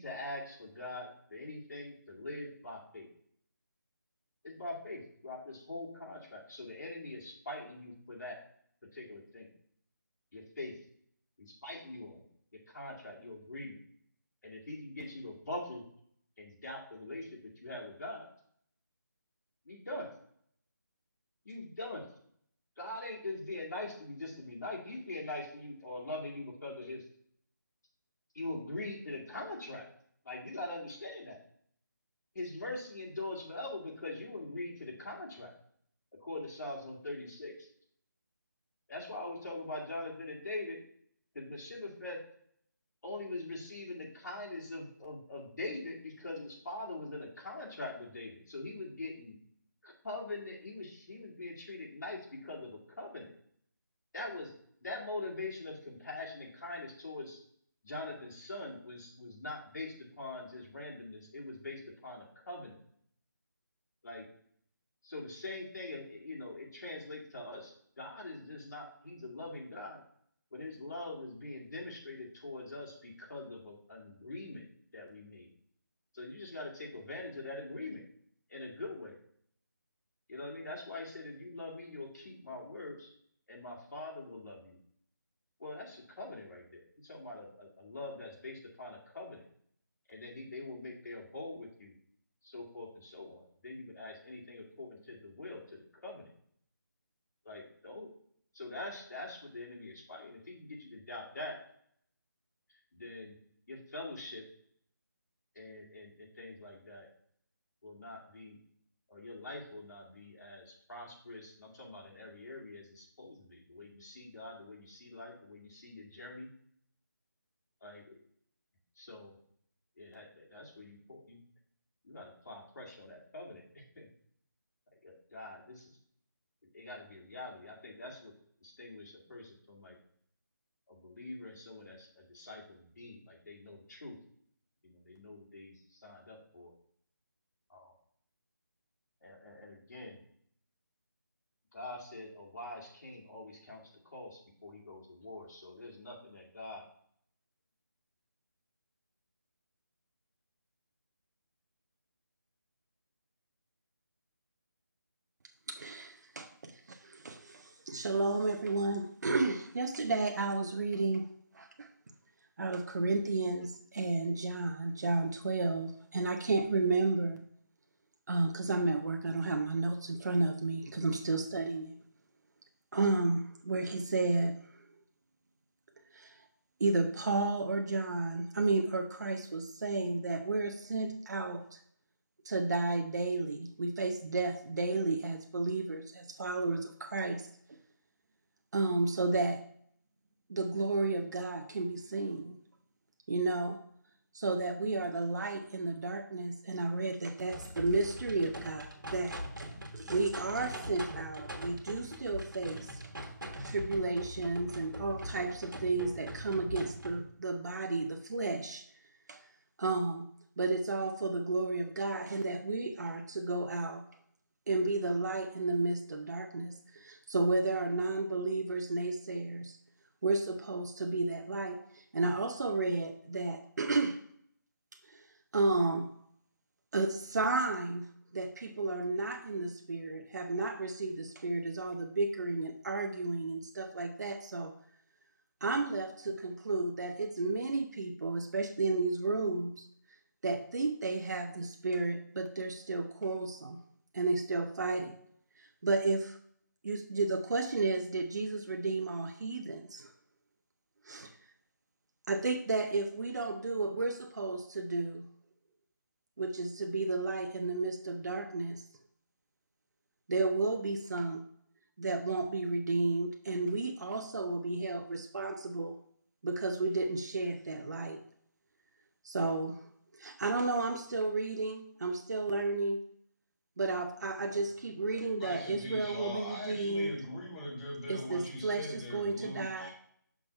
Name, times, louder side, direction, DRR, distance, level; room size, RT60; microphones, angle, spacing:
voice 1, 0.0-3.1 4.4-8.4 8.9-9.5 10.3-10.8 11.4-12.3 12.5-13.8 14.4-15.8 16.4-18.3 19.6-20.1 21.4-22.0 22.8-27.0 28.3-29.9 30.2-31.4 32.3-35.5 36.2-37.7 38.9-40.8 41.3-42.2 43.0-49.4 49.8-53.3 54.1-54.5 54.8-57.4 57.8-62.8 64.0-64.3 65.0-70.0 70.5-74.6 74.9-75.5 76.1-78.0 78.5-79.2 80.3-83.1 83.5-84.8 85.6-89.4 90.1-91.9 92.4-96.3 97.4-98.1 98.5-101.6 102.9-103.3 103.7-104.4 105.6-107.1 107.8-108.6 109.1-116.5 117.8-118.2 119.0-119.4 120.0-121.4 122.0-124.1 125.0-125.9 126.7-128.3 128.6-130.0 130.9-134.2 134.8-136.7 137.7-137.9 139.2-140.2 141.7-146.8, left 2 dB, 60° left, -2 dB, 2.3 m, -43 dB
voice 2, 155.7-161.3 161.5-161.9 162.6-167.4 168.3-171.9 172.9-174.5 176.1-176.3 176.8-181.8 182.5-187.8 188.7-189.6 190.5-192.6 193.3-193.8 194.3-199.4 200.0-203.0 203.5-208.8 209.3-209.4 209.8-210.3 210.6-214.0 214.7-219.7 220.2-224.2 225.1-225.2 225.5-226.1 226.9-228.1 228.3-234.7 235.6-239.8 240.4-243.8 244.1-245.2 245.6-246.4 246.8-250.1 251.1-251.3 252.3-255.2 256.4-258.8 260.3-261.4 262.0-266.0 266.4-268.2 269.2-269.8 270.2-273.0 273.8-277.1 278.1-279.9, right 3 dB, 60° right, 5 dB, 0.6 m, -32 dB
sound 1, 197.5-207.2, equal, 85° right, 1.4 m, -42 dB
voice 3, 275.1-279.9, left 1 dB, 20° left, -3 dB, 1.8 m, -41 dB
6.0 x 3.4 x 5.4 m, 0.63 s
figure-of-eight pair, 160°, 11 cm